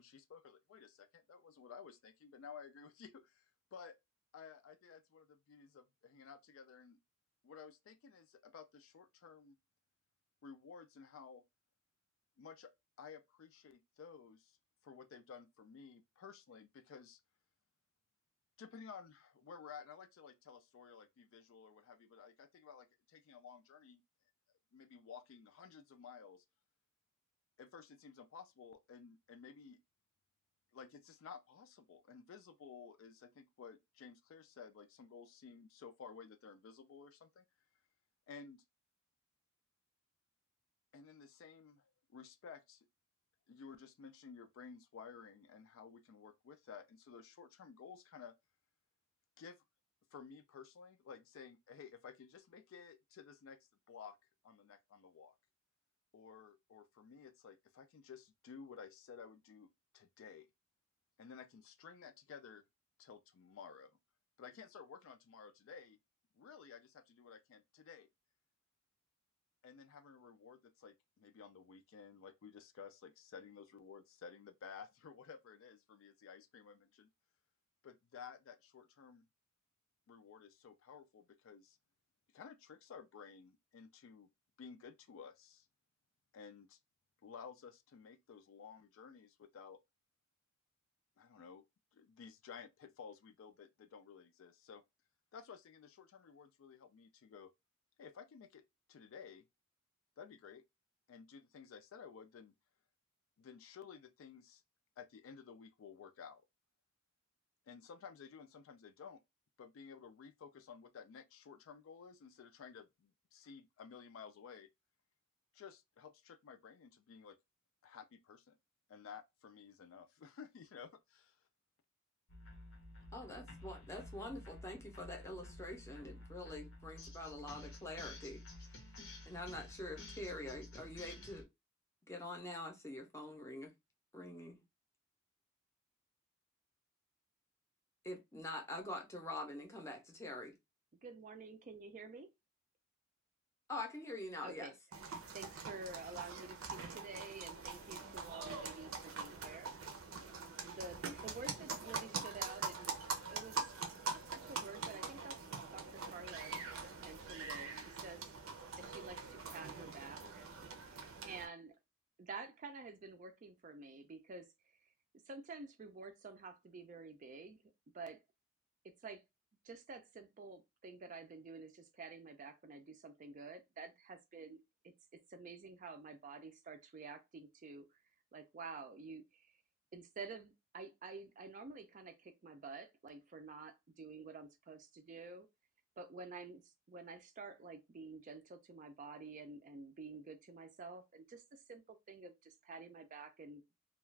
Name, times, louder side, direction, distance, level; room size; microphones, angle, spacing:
voice 1, 0.0-3.5 3.7-4.0 4.3-7.0 7.4-9.6 10.4-11.4 12.4-12.7 13.0-14.6 14.8-17.2 18.6-24.0 24.7-26.4 27.6-29.8 30.7-37.4 38.3-38.6 40.9-42.9 43.5-48.3 49.4-49.6 50.1-53.6 53.9-54.2 54.4-55.3 56.1-60.5 61.2-62.6 63.0-64.0 64.4-66.0 66.3-68.1 69.6-77.1 77.8-79.2 80.1-81.8 82.3-84.3 84.6-85.7 86.3-86.8 87.2-89.8 91.2-91.6 91.9-94.8 95.3-97.5 98.0-98.6 98.9-99.5 100.2-100.6 101.1-102.5 103.4-104.6 105.0-106.4 107.7-109.2 109.6-114.7 115.5-117.4 117.8-118.6 118.9-121.4, left 6 dB, 70° left, 0.3 m, -54 dB
sound 1, 122.3-131.4, left 2 dB, 90° left, 0.8 m, -53 dB
voice 2, 123.1-128.8 129.3-131.5 132.1-133.7 134.1-134.6 138.0-140.6 143.7-144.7, left 2 dB, 15° left, 0.6 m, -46 dB
voice 3, 141.0-142.3 144.4-144.7 145.1-149.7 150.7-153.0 153.3-153.7 154.0-155.4 155.7-158.3 158.8-161.7 162.2-164.5 165.3-167.6 167.9-168.2 168.8-169.2 169.6-174.6 175.3-177.9 178.3-179.5 179.9-185.5 186.0-193.6, right 4 dB, 40° right, 0.4 m, -50 dB
sound 2, 144.9-161.5, right 4 dB, 85° right, 0.6 m, -44 dB
2.3 x 2.3 x 3.1 m
head